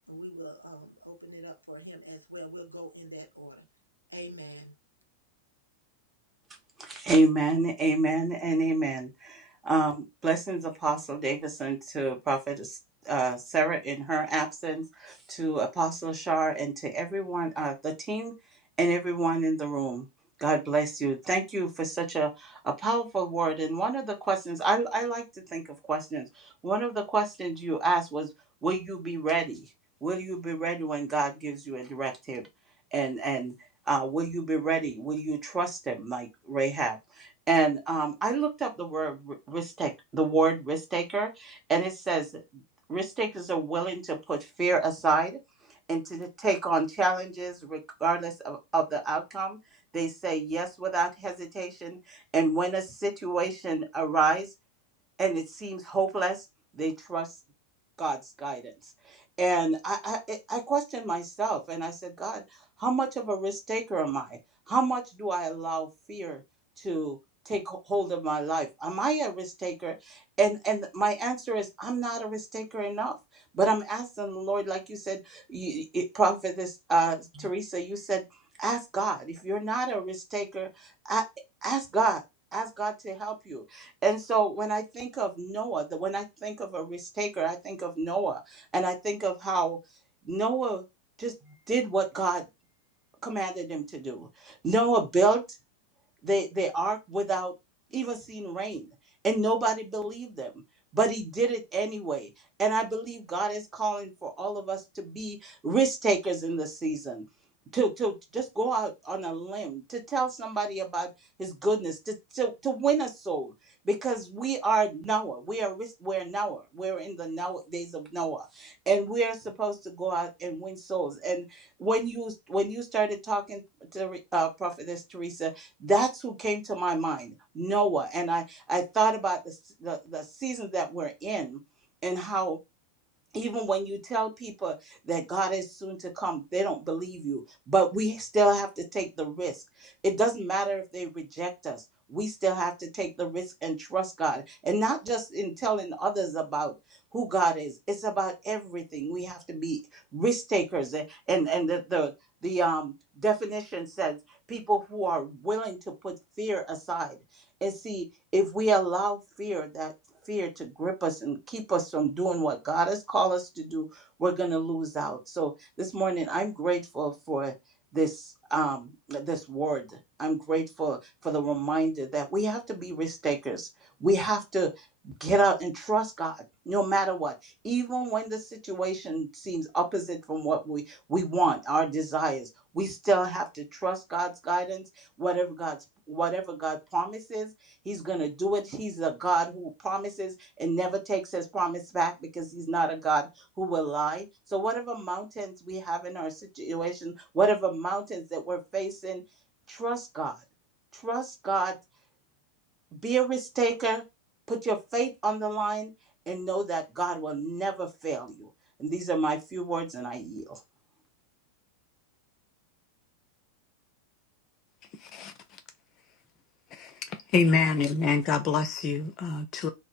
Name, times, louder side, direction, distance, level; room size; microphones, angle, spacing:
voice 1, 0.1-3.6 4.1-4.7, right 1 dB, 90° right, 0.3 m, -42 dB
voice 2, 6.8-12.8 13.0-18.3 18.8-20.1 20.4-25.2 25.5-25.6 25.9-28.3 28.6-29.6 30.0-32.4 32.9-33.5 33.9-42.6 42.9-45.4 45.9-49.6 49.9-54.5 55.2-56.4 56.7-57.3 58.0-58.7 59.1-62.4 62.8-64.4 64.7-66.4 66.8-67.2 67.5-73.2 73.5-78.2 78.6-81.2 81.6-82.2 82.5-89.8 90.2-90.8 91.2-91.3 91.7-92.4 93.2-95.4 96.2-97.5 97.9-98.9 99.2-100.5 100.9-102.3 102.6-107.2 107.7-111.1 111.4-113.5 113.8-123.6 123.9-129.5 129.8-131.6 132.0-132.6 133.3-137.4 137.7-141.8 142.1-146.7 147.1-149.8 150.1-152.1 152.4-154.2 154.5-157.2 157.6-158.1 158.3-159.9 160.3-165.5 165.8-167.5 167.9-171.0 171.2-173.7 174.0-176.3 176.7-182.5 182.7-184.8 185.2-185.8 186.1-187.5 187.9-193.3 193.6-199.2 199.7-200.3 200.9-201.8 203.0-204.0 204.5-205.9 206.3-208.5 208.8-210.6, right 3 dB, 20° right, 0.7 m, -29 dB
voice 3, 215.0-215.3 216.7-219.7, left 4 dB, 35° left, 0.4 m, -26 dB
2.1 x 2.0 x 2.9 m
figure-of-eight pair, 90°, 0 cm